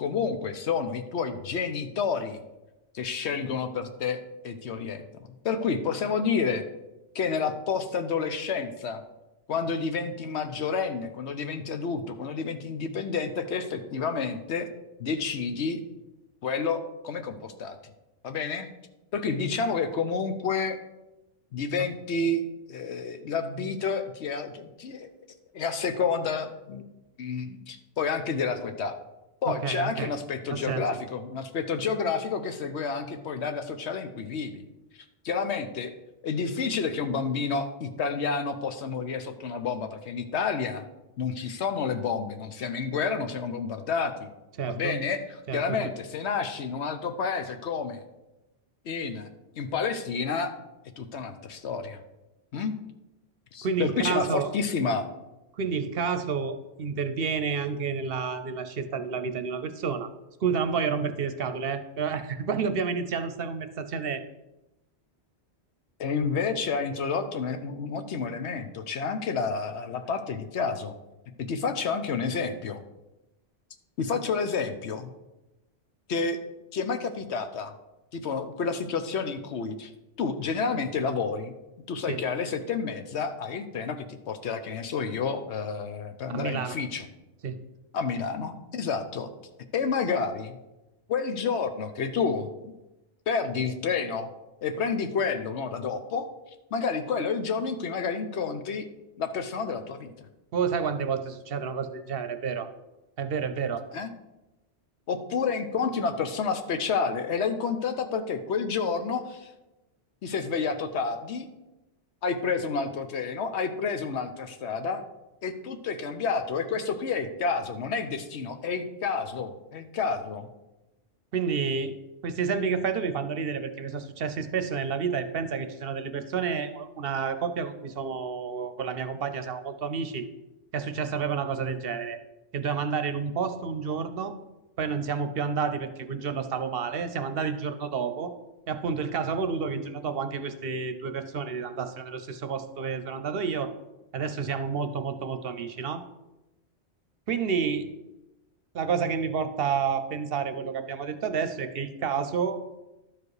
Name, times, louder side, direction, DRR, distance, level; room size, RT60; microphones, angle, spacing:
voice 1, 0.0-2.4 2.9-4.2 4.4-5.1 5.4-6.6 7.1-9.0 9.5-14.7 15.0-15.8 16.4-17.8 18.2-18.7 19.1-20.8 21.5-22.4 22.7-25.1 25.5-26.8 27.2-28.9 29.4-34.7 35.2-35.9 36.2-40.8 41.2-44.3 44.7-45.2 45.5-48.0 48.8-49.3 49.6-50.5 51.0-52.0 52.5-52.7 53.5-55.1 66.0-70.9 71.4-72.8 74.0-75.1 76.1-76.4 76.7-77.7 78.1-79.9 80.2-81.5 81.9-87.1 87.9-89.3 89.7-90.6 91.1-92.7 93.3-94.3 94.6-96.3 96.7-98.9 99.2-100.3 103.9-104.1 105.1-109.5 110.2-111.5 112.2-115.0 115.4-120.5, left 5 dB, 75° left, 8 dB, 1.1 m, -29 dB
voice 2, 29.5-30.1 30.5-30.9 44.6-45.0 45.5-45.9 53.6-54.5 55.6-60.1 60.4-64.2 82.1-82.3 86.3-86.8 87.4-87.6 100.5-102.7 103.2-103.9 121.3-130.3 130.7-132.2 132.5-134.3 134.8-138.3 138.7-143.7 144.1-146.0 147.3-147.9 148.7-152.6, right 6 dB, 65° right, 10 dB, 0.8 m, -30 dB
12.0 x 4.9 x 4.8 m, 0.99 s
omnidirectional pair, 1.2 m